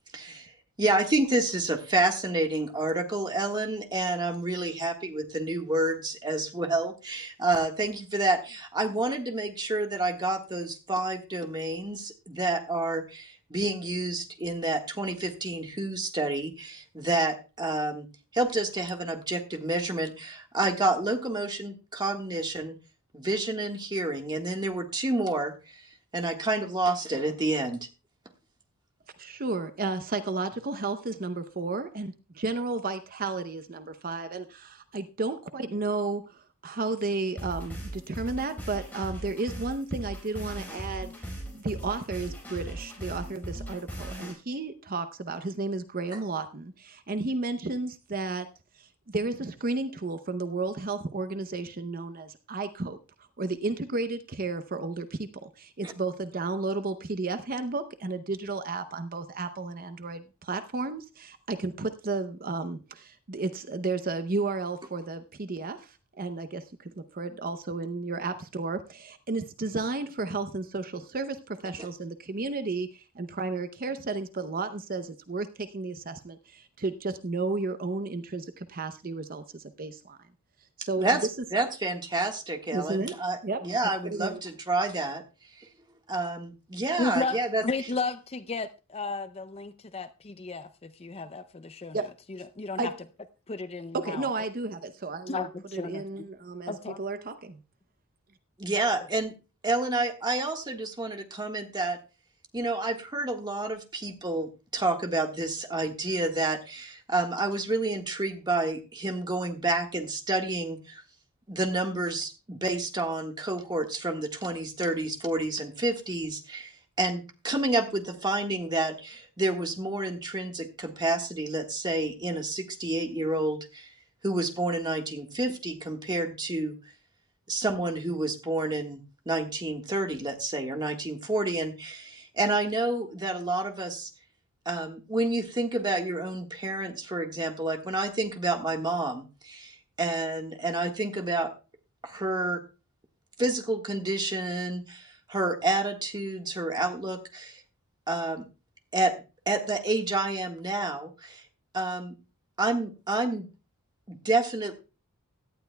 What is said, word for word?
Yeah, I think this is a fascinating article, Ellen, and I'm really happy with the new words as well. Uh, thank you for that. I wanted to make sure that I got those five domains that are being used in that twenty fifteen W H O study that um, helped us to have an objective measurement. I got locomotion, cognition, vision, and hearing, and then there were two more, and I kind of lost it at the end. Sure. Uh, psychological health is number four, and general vitality is number five. And I don't quite know how they um, determine that, but um, there is one thing I did want to add. The author is British, the author of this article, and he talks about, his name is Graham Lawton, and he mentions that there is a screening tool from the World Health Organization known as I COPE, or the Integrated Care for Older People. It's both a downloadable P D F handbook and a digital app on both Apple and Android platforms. I can put the, um, it's there's a U R L for the P D F, and I guess you could look for it also in your app store. And it's designed for health and social service professionals in the community and primary care settings, but Lawton says it's worth taking the assessment to just know your own intrinsic capacity results as a baseline. So that's this is, that's fantastic, Ellen. Uh, yep. Yeah, I would love to try that. Um, yeah, we'd love, yeah. That's... We'd love to get uh, the link to that P D F if you have that for the show yep. notes. You don't you don't I, have to put it in. Okay, now. No, I do have it, so I will put it in um, as okay. people are talking. Yeah, and Ellen, I I also just wanted to comment that, you know, I've heard a lot of people talk about this idea that. Um, I was really intrigued by him going back and studying the numbers based on cohorts from the twenties, thirties, forties, and fifties, and coming up with the finding that there was more intrinsic capacity, let's say, in a sixty-eight-year-old who was born in nineteen fifty compared to someone who was born in nineteen thirty, let's say, or nineteen forty. And, and I know that a lot of us Um, when you think about your own parents, for example, like when I think about my mom and and I think about her physical condition, her attitudes, her outlook um, at at the age I am now, um, I'm I'm definitely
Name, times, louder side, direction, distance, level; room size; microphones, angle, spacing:
voice 1, 0.1-0.5 0.8-18.1 18.3-22.8 23.1-25.9 26.1-27.8 46.1-46.2 55.8-55.9 81.0-81.2 81.5-85.2 85.6-85.7 86.1-87.6 98.6-99.3 99.6-102.0 102.5-111.0 111.5-116.7 117.0-123.9 124.2-126.7 127.5-134.1 134.6-141.5 142.0-142.6 143.4-147.6 148.1-148.4 148.9-149.1 149.5-151.4 151.7-152.1 152.6-153.5 154.1-154.7, right 2 dB, 20° right, 1.5 m, -29 dB
voice 2, 29.2-48.5 48.8-80.2 80.8-81.3 82.7-83.1 83.4-83.7 84.0-84.4 91.9-92.1 92.8-93.0 93.9-97.6, right 3 dB, 40° right, 0.7 m, -33 dB
sound 1, 37.4-44.3, right 1 dB, 10° left, 4.2 m, -39 dB
voice 3, 87.0-92.0 92.3-92.9 93.5-94.3 95.3-96.0 96.7-97.0, left 3 dB, 25° left, 0.5 m, -33 dB
17.0 x 12.0 x 2.2 m
head